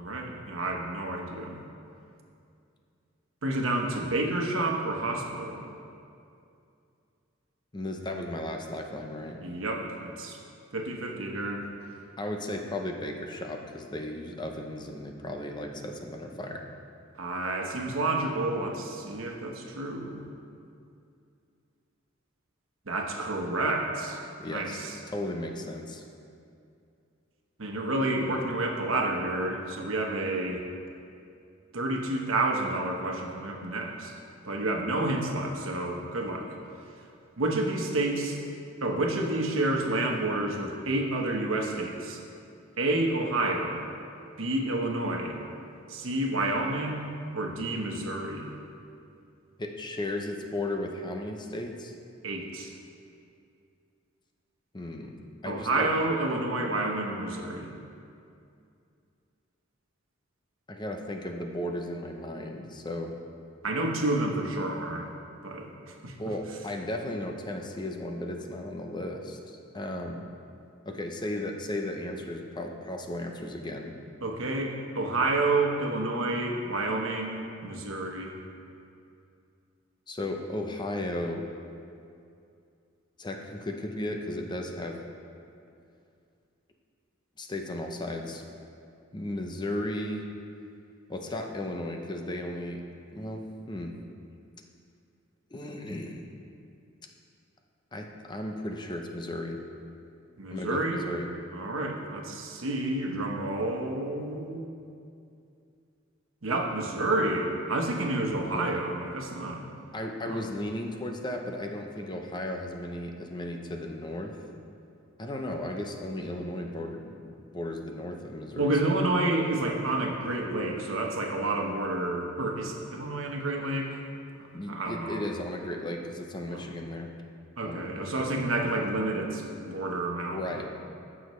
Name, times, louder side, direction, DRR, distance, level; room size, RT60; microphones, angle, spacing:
voice 1, 0.0-1.6 3.4-5.7 9.4-10.4 10.7-11.6 17.2-20.2 22.9-24.2 24.5-25.0 27.6-30.6 31.7-34.1 34.4-36.5 37.4-38.4 38.8-42.2 42.8-43.8 44.4-45.4 45.9-48.5 52.2-52.7 55.5-57.7 63.6-65.1 65.4-66.1 74.2-78.3 100.4-101.0 101.5-104.6 106.4-109.6 110.3-110.4 118.6-124.0 124.7-125.2 126.5-126.7 127.6-130.7, right 2 dB, 85° right, 1 dB, 1.1 m, -29 dB
voice 2, 7.7-9.4 12.2-16.6 24.4-24.8 25.1-26.0 49.6-51.9 54.7-55.1 55.4-55.9 60.7-63.1 66.2-70.2 70.9-73.9 80.1-81.4 83.2-85.0 87.4-88.4 89.1-90.2 91.1-92.8 93.1-93.4 93.7-93.9 95.5-96.3 97.9-99.6 100.5-101.3 108.5-108.6 109.9-114.4 115.2-117.2 117.5-118.9 124.5-127.1 127.6-128.3 130.3-130.7, left 1 dB, 20° left, 3 dB, 0.6 m, -35 dB
14.5 x 6.1 x 3.2 m, 2.5 s
head